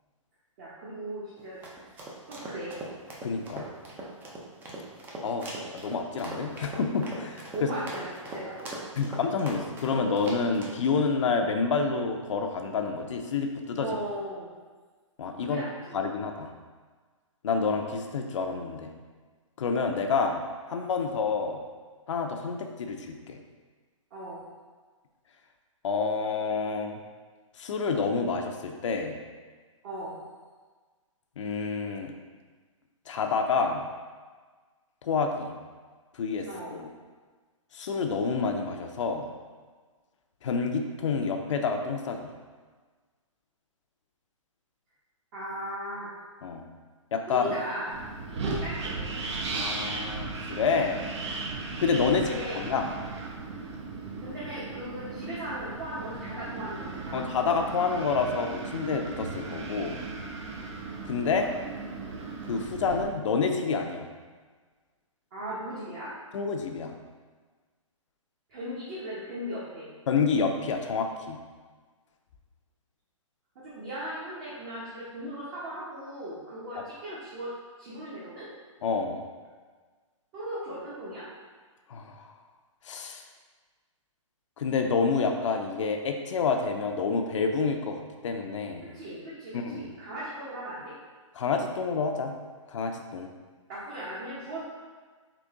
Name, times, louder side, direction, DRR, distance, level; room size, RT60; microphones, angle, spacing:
voice 1, 0.6-1.6 2.3-2.8 7.5-8.7 13.8-14.5 15.4-16.0 24.1-24.4 29.8-30.2 36.4-36.8 45.3-46.1 47.3-47.9 48.4-49.2 52.1-52.6 54.2-57.2 65.3-66.1 68.5-69.9 73.5-77.5 77.8-78.5 80.3-81.3 88.8-90.9 93.7-94.6, equal, 40° right, -9 dB, 1.0 m, -37 dB
sound 1, 1.4-10.8, right 2 dB, 10° right, 0.4 m, -40 dB
voice 2, 3.2-3.7 5.2-7.7 9.0-14.0 15.2-15.6 15.9-16.5 17.4-18.9 19.6-21.6 22.1-23.4 25.8-27.0 27.6-29.2 31.4-32.1 33.1-33.9 35.0-35.6 36.1-36.9 37.7-39.3 40.4-42.3 46.4-46.6 47.1-47.6 49.5-51.1 51.8-52.3 52.5-52.9 57.1-60.0 61.1-61.5 62.5-64.1 66.3-66.9 70.1-71.4 78.8-79.2 81.9-82.2 82.8-83.2 84.6-88.9 89.5-89.9 91.4-92.3 92.7-93.3, left 5 dB, 65° left, 4 dB, 0.5 m, -28 dB
Wind, 47.9-63.0, right 3 dB, 60° right, 0.7 m, -36 dB
4.0 x 2.8 x 3.5 m, 1.4 s
hypercardioid pair, 140°, 17 cm